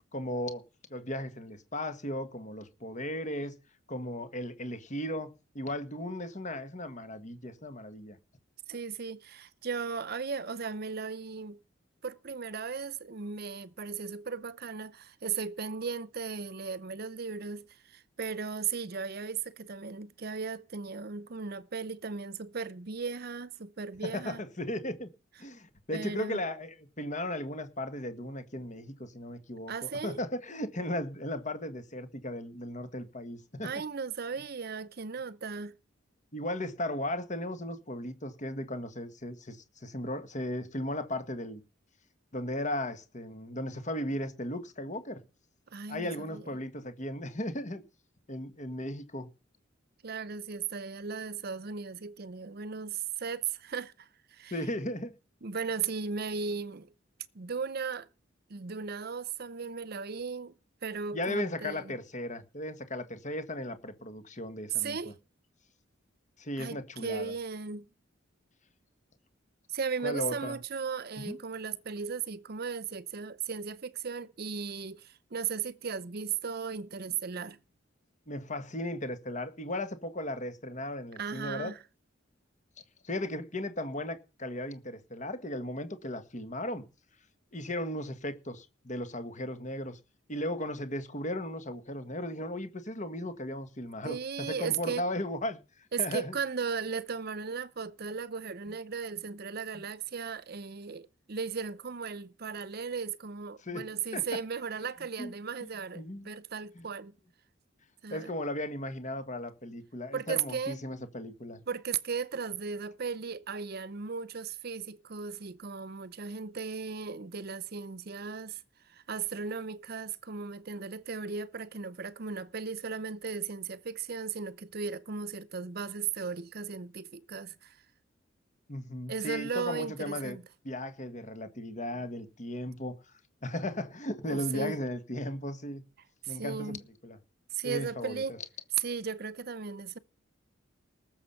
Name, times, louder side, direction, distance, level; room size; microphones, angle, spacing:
voice 1, 0.1-0.7 0.9-3.5 3.9-5.3 5.6-8.2 24.0-25.1 25.4-33.7 36.3-41.6 42.3-45.2 45.9-47.8 48.3-49.3 54.5-55.1 61.1-65.0 66.4-67.3 70.0-70.6 71.2-71.4 78.3-81.7 83.0-86.8 87.5-90.0 90.3-96.4 99.7-99.8 103.6-103.9 104.1-104.3 105.2-105.3 106.0-106.3 106.8-106.9 108.1-111.6 128.7-130.4 130.6-133.0 133.4-135.8 136.3-136.8 137.0-137.2 137.6-138.2, left 1 dB, 40° left, 1.8 m, -36 dB
voice 2, 8.7-11.6 12.0-24.4 25.9-26.4 29.7-30.2 33.6-35.8 45.7-46.4 50.0-54.6 55.4-56.9 57.3-58.1 58.5-60.5 60.8-61.9 64.8-65.2 66.6-67.9 69.7-77.6 81.2-81.8 94.0-95.0 95.9-107.1 108.0-108.3 110.1-110.8 111.7-118.6 118.9-127.8 129.1-130.4 134.2-134.8 136.2-136.8 137.5-138.4 138.8-140.0, right 5 dB, 55° right, 0.7 m, -36 dB
19.0 x 7.2 x 5.8 m
head